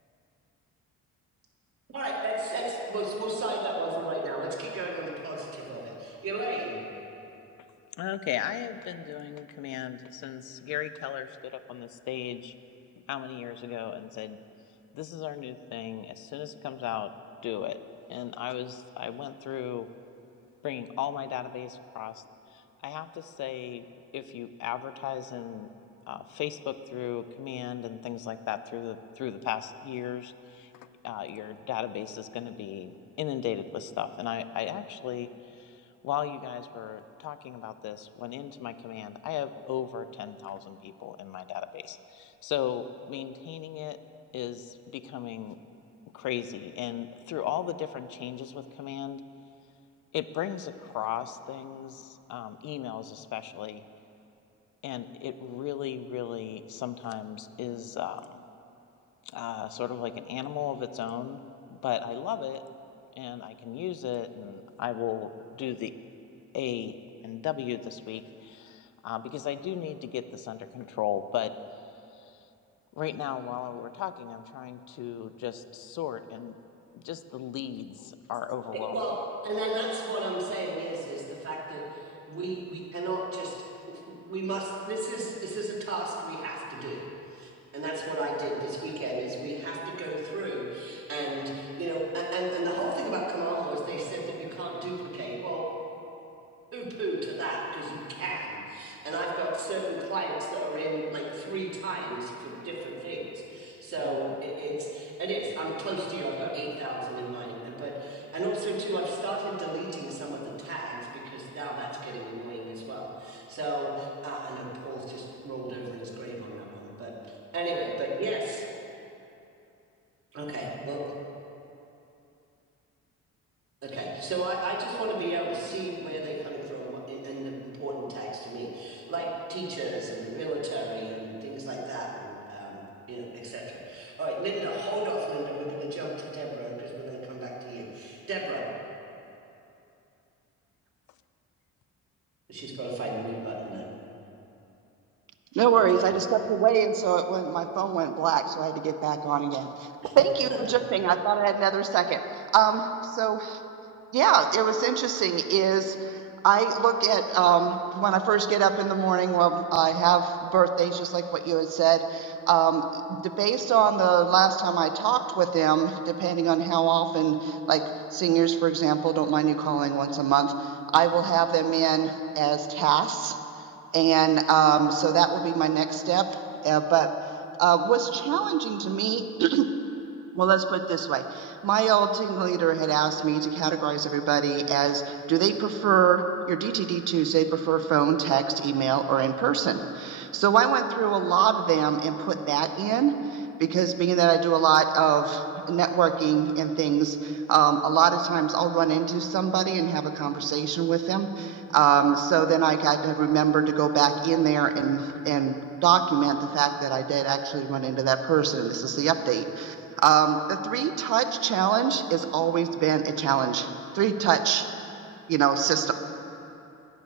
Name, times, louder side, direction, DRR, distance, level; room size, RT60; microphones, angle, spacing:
voice 1, 1.9-6.8 78.9-79.2 79.4-83.6 84.1-87.1 87.3-95.6 96.7-117.2 117.5-118.6 120.3-121.0 123.8-132.8 133.1-138.6 142.5-143.9 145.7-146.1 150.0-150.1, right 2 dB, 50° right, -3 dB, 2.8 m, -34 dB
voice 2, 8.0-12.5 13.1-14.4 14.9-17.1 17.4-17.8 18.1-19.9 20.6-22.2 22.5-23.8 24.1-25.7 26.1-44.0 44.3-45.6 46.1-49.2 50.1-53.8 54.8-58.4 59.3-61.4 61.7-62.6 63.2-65.9 66.5-66.9 67.2-71.5 72.1-72.4 73.0-76.6 76.9-79.0 104.0-104.2, left 11 dB, 75° left, 13 dB, 0.6 m, -35 dB
voice 3, 145.5-149.7 150.2-152.2 152.5-153.6 154.1-156.2 156.4-167.8 168.1-173.4 173.9-176.2 176.6-177.1 177.6-179.7 180.3-205.5 205.8-213.7 213.9-214.7 215.3-215.9, right 10 dB, 85° right, 10 dB, 0.7 m, -23 dB
10.5 x 6.6 x 9.2 m, 2.7 s
cardioid pair, 90°, 30 cm